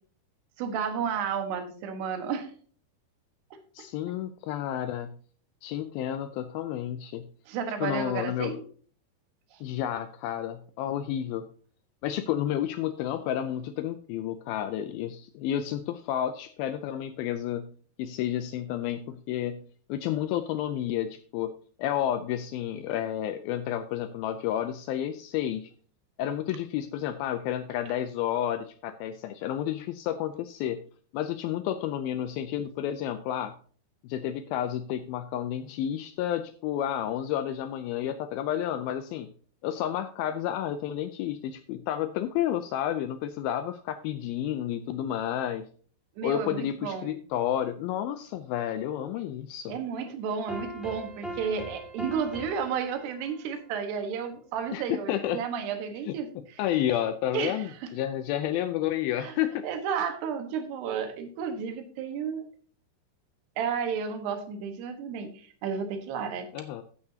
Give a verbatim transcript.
Sugavam a alma do ser humano. Sim, cara, te entendo totalmente. Você já Tipo, trabalhou em lugar no, no assim? meu. Já, cara, ó, horrível. Mas, tipo, no meu último trampo era muito tranquilo, cara. E eu, e eu sinto falta, espero entrar numa empresa que seja assim também, porque eu tinha muita autonomia. Tipo, é óbvio, assim, é, eu entrava, por exemplo, nove horas, saía às seis. Era muito difícil, por exemplo, ah, eu quero entrar dez horas, ficar até às sete. Era muito difícil isso acontecer. Mas eu tinha muita autonomia no sentido, por exemplo, ah, já teve caso de ter que marcar um dentista, tipo, ah, onze horas da manhã eu ia estar trabalhando, mas assim, eu só marcava e dizia, ah, eu tenho dentista, e, tipo, e tava tranquilo, sabe? Não precisava ficar pedindo e tudo mais. Ou Meu, eu é poderia muito ir pro bom. escritório. Nossa, velho, eu amo É isso. muito bom, é muito bom, porque, é, inclusive, amanhã eu tenho dentista, e aí eu só avisei hoje, né? Amanhã eu tenho dentista. Aí, ó, tá vendo? Já, já relembrou aí, ó. Exato, tipo, inclusive tenho. Ai, eu não gosto muito de dentista, mas tudo bem, mas eu vou ter que ir lá, né? Aham.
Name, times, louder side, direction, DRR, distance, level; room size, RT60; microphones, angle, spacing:
voice 1, 0.6-2.5 7.5-8.6 9.5-9.6 46.2-47.1 49.7-56.3 57.3-57.7 59.2-59.3 59.6-62.5 63.6-66.5, right 7 dB, 75° right, 7 dB, 3.3 m, -32 dB
voice 2, 3.8-5.1 5.6-7.3 7.8-8.6 9.6-11.5 12.0-17.7 18.0-19.6 19.9-21.5 21.8-25.7 26.2-30.8 31.1-33.5 34.0-39.3 39.6-45.7 46.2-49.8 54.7-55.4 56.1-56.2 56.6-59.6 66.5-66.8, left 11 dB, 85° left, 11 dB, 2.1 m, -31 dB
sound 1, 50.3-54.5, right 1 dB, ahead, 2.7 m, -41 dB
13.0 x 8.8 x 2.8 m, 0.44 s
omnidirectional pair, 4.9 m